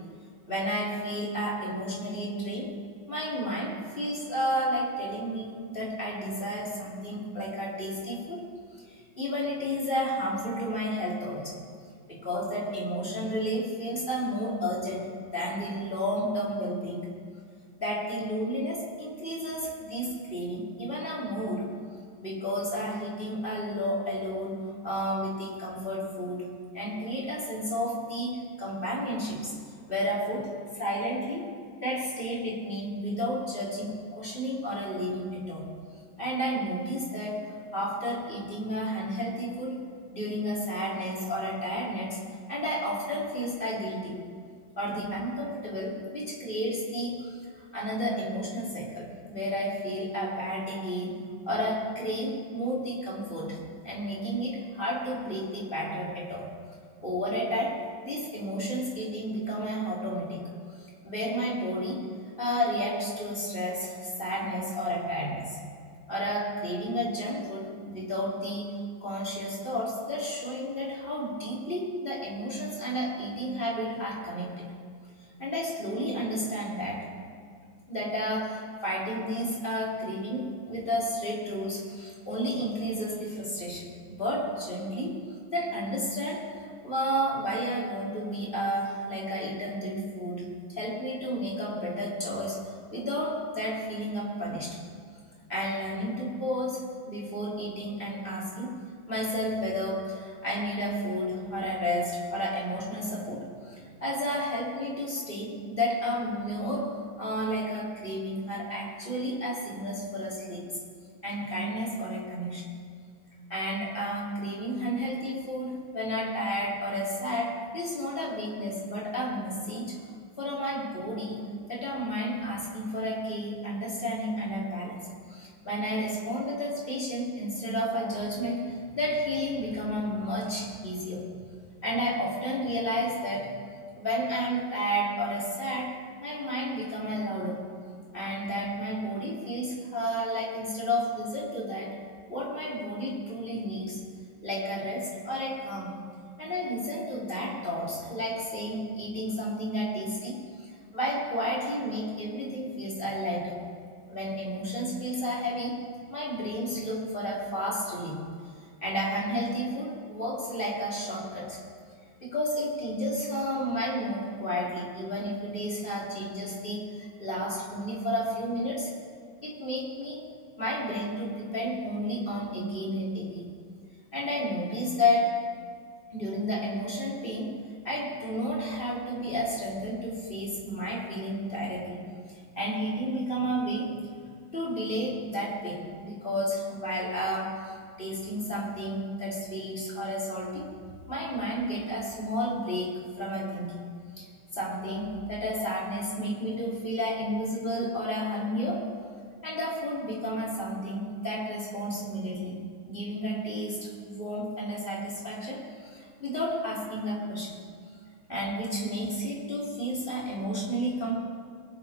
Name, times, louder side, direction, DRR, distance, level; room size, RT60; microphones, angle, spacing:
voice 1, 0.5-2.7 3.1-8.4 8.9-11.6 12.1-17.1 17.8-21.6 22.2-26.5 26.7-29.6 29.9-30.5 30.8-31.4 31.8-35.7 36.2-39.8 40.1-42.2 42.5-44.2 44.8-53.6 53.8-56.5 57.0-60.4 60.8-62.0 62.4-65.6 66.1-74.6 75.4-77.1 77.9-92.6 92.9-94.8 95.5-98.7 99.1-110.6 111.2-112.7 113.5-119.9 120.4-125.0 125.3-131.3 131.8-133.5 134.0-135.9 136.2-137.6 138.1-142.0 142.3-144.0 144.4-146.0 146.4-153.6 154.1-155.7 156.1-158.2 158.8-161.6 162.2-168.9 169.4-170.2 170.6-173.5 174.1-175.4 176.1-177.5 177.8-182.0 182.6-184.0 184.5-190.7 191.1-193.8 194.2-194.3 194.5-198.8 199.4-202.6 202.9-207.6 208.3-211.1, equal, 25° left, -6 dB, 3.6 m, -32 dB
21.5 x 9.2 x 4.4 m, 2.2 s
omnidirectional pair, 2.1 m